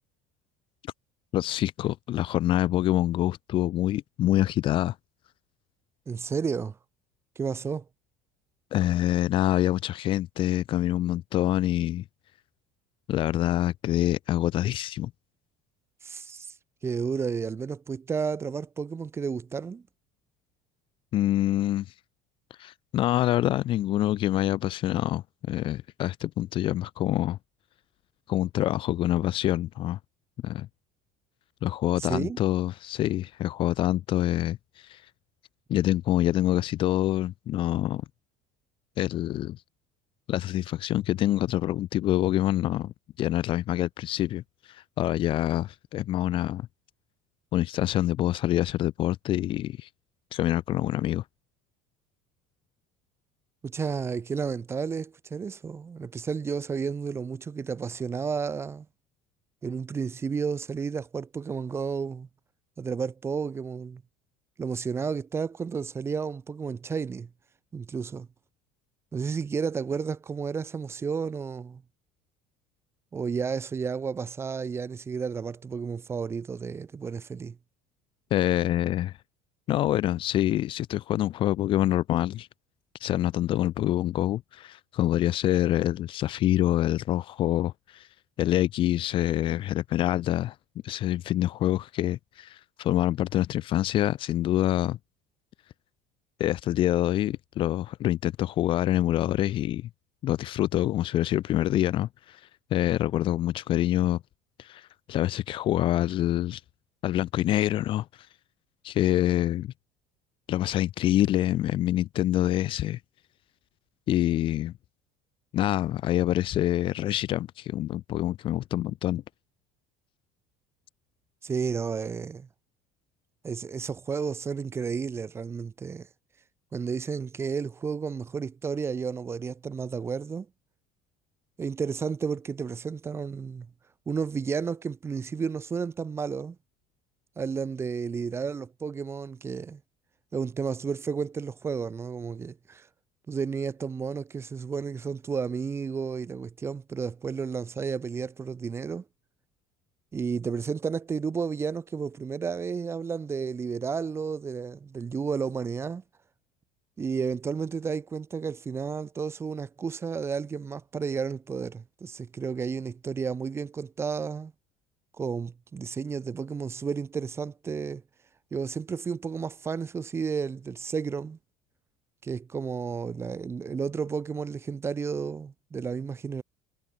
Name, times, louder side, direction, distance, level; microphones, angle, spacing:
voice 1, 1.3-5.0 8.7-12.0 13.1-15.1 21.1-21.9 22.6-27.4 28.3-30.0 30.4-30.7 31.6-35.0 35.7-38.0 39.0-39.6 40.3-46.7 47.5-49.9 50.3-51.2 78.3-79.1 79.7-82.5 83.0-88.1 88.4-90.6 90.8-95.0 96.4-99.9 100.2-102.4 102.7-104.2 104.6-106.6 107.0-108.3 108.8-109.7 110.5-113.0 114.1-114.7 115.5-119.2, left 13 dB, 40° left, 1.7 m, -26 dB
voice 2, 6.1-6.8 7.3-7.8 16.0-16.5 16.8-19.8 32.0-32.4 53.6-58.9 59.6-62.3 62.8-64.0 64.6-67.3 67.7-68.3 69.1-71.8 73.1-77.6 121.4-122.5 123.4-126.1 126.7-130.5 131.6-133.7 134.1-136.6 137.4-139.8 140.3-142.9 143.3-149.0 150.1-156.0 157.0-164.5 165.2-168.0 168.5-171.4 172.2-176.4, right 6 dB, 20° right, 6.8 m, -32 dB
cardioid pair, 175°, 14 cm